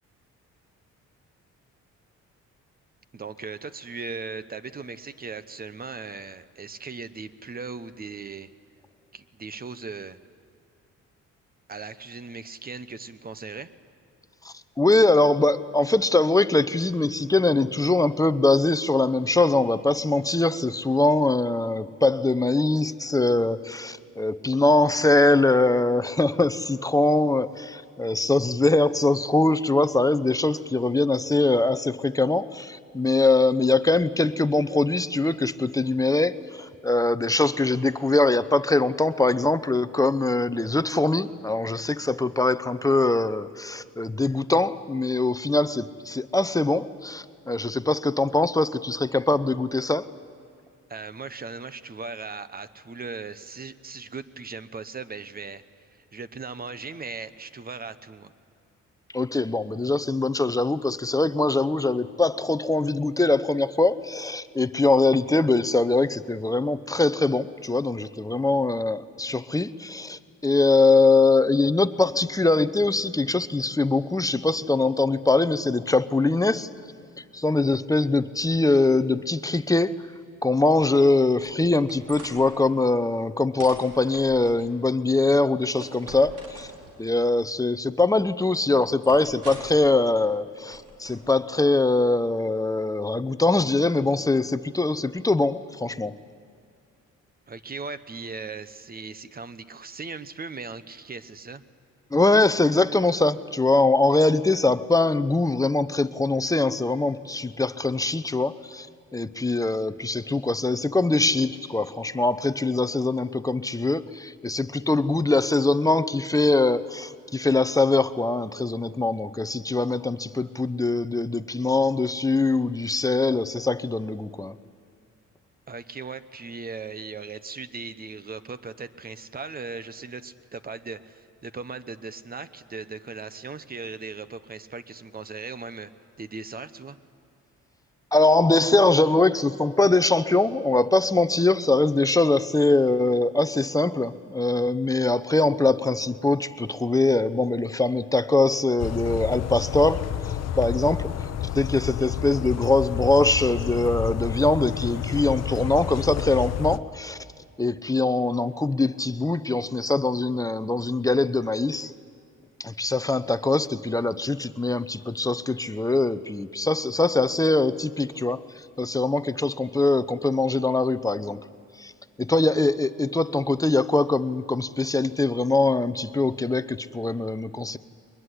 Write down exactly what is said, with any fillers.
Donc, euh, toi, tu habites au Mexique euh, actuellement. Euh, est-ce qu'il y a des plats ou des, des choses euh, à la cuisine mexicaine que tu me conseillerais? Oui, alors bah, en fait, je t'avouerai que la cuisine mexicaine, elle est toujours un peu basée sur la même chose, hein, on va pas se mentir, c'est souvent euh, pâte de maïs, euh, euh, piment, sel, euh, citron, euh, sauce verte, sauce rouge, tu vois, ça reste des choses qui reviennent assez, euh, assez fréquemment. Mais euh, mais il y a quand même quelques bons produits, si tu veux, que je peux t'énumérer. Euh, des choses que j'ai découvert il y a pas très longtemps, par exemple, comme euh, les œufs de fourmi. Alors je sais que ça peut paraître un peu euh, euh, dégoûtant, mais au final c'est c'est assez bon. Euh, je sais pas ce que t'en penses, toi, est-ce que tu serais capable de goûter ça? Euh, moi, je suis honnêtement, je suis ouvert à, à tout, là. Si, si je goûte puis que j'aime pas ça, ben je vais je vais plus en manger, mais je suis ouvert à tout, moi. Ok, bon, bah déjà c'est une bonne chose, j'avoue, parce que c'est vrai que moi, j'avoue, j'avais pas trop trop envie de goûter la première fois, et puis en réalité, bah, il s'avérait que c'était vraiment très très bon, tu vois, donc j'étais vraiment euh, surpris. Et euh, il y a une autre particularité aussi, quelque chose qui se fait beaucoup, je sais pas si tu en as entendu parler, mais c'est les chapulines. Ce sont des espèces de petits, euh, de petits criquets qu'on mange euh, frits un petit peu, tu vois, comme, euh, comme pour accompagner euh, une bonne bière ou des choses comme ça. Et euh, c'est c'est pas mal du tout aussi. Alors c'est pareil, c'est pas très, euh, c'est pas très euh, ragoûtant, je dirais, mais bon, c'est c'est plutôt, c'est plutôt bon, franchement. Ok, ouais, puis euh, c'est c'est quand même des croustilles un petit peu, mais en criquet, c'est ça? Ouais, c'est exactement ça. Tu vois, en, en réalité, ça a pas un goût vraiment très prononcé, hein, c'est vraiment super crunchy, tu vois. Et puis, euh, puis c'est tout, quoi. C'est c'est comme des chips, quoi. Franchement, après, tu les assaisonnes un peu comme tu veux. Et c'est plutôt le goût de l'assaisonnement qui fait, euh, qui fait la saveur, quoi, hein, très honnêtement. Donc, euh, si tu vas mettre un petit peu de poudre de, de, de piment dessus ou du sel, c'est ça qui donne le goût, quoi. Ok, ouais, puis euh, y aurait-tu des, des repas peut-être principaux? Euh, je sais, là, tu as parlé de, de pas mal de, de snacks, de, de collations. Est-ce qu'il y aurait des repas principaux que tu me conseillerais, ou même euh, des desserts, tu vois? Alors en dessert, j'avouerai que ce ne sont pas des champions, on va pas se mentir, ça reste des choses assez, euh, assez simples. Euh, mais après, en plats principaux, tu peux trouver euh, bon, mais le fameux tacos euh, de Al Pastor, par exemple. Tu sais qu'il y a cette espèce de grosse broche de, de viande qui est cuite en tournant, comme ça, très lentement. Et puis on en coupe des petits bouts, et puis on se met ça dans une, dans une galette de maïs. Et puis ça fait un tacos, et puis là, là-dessus, tu te mets un petit peu de sauce que tu veux, et puis, puis ça, c'est- ça c'est assez euh, typique, tu vois. Ça, c'est vraiment quelque chose qu'on peut, qu'on peut manger dans la rue, par exemple. Et toi, il y a, et, et- et toi, de ton côté, il y a quoi comme, comme spécialité vraiment un petit peu au Québec que tu pourrais me, me conseiller?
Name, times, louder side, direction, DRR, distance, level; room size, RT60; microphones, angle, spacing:
voice 1, 3.1-8.5 9.1-10.2 11.7-13.7 50.9-55.6 56.0-58.3 97.5-101.6 125.7-135.9 136.2-137.0, right 4 dB, 30° right, 14 dB, 1.0 m, -38 dB
voice 2, 14.4-50.1 59.1-76.7 77.3-79.9 80.4-86.7 87.0-96.1 102.1-108.9 109.1-124.5 138.1-150.0 150.3-151.1 151.5-157.2 157.6-161.9 162.6-171.4 171.8-171.9 172.2-177.8, left 2 dB, 10° left, 13 dB, 0.7 m, -22 dB
sound 1, 81.4-82.4 83.6-84.7 85.8-87.1 89.0-89.9 90.7-91.2, right 2 dB, 85° right, 4.8 m, -43 dB
sound 2, 148.8-156.8, left 10 dB, 60° left, 0.8 m, -30 dB
23.0 x 21.5 x 10.0 m, 2.3 s
cardioid pair, 90°, 30 cm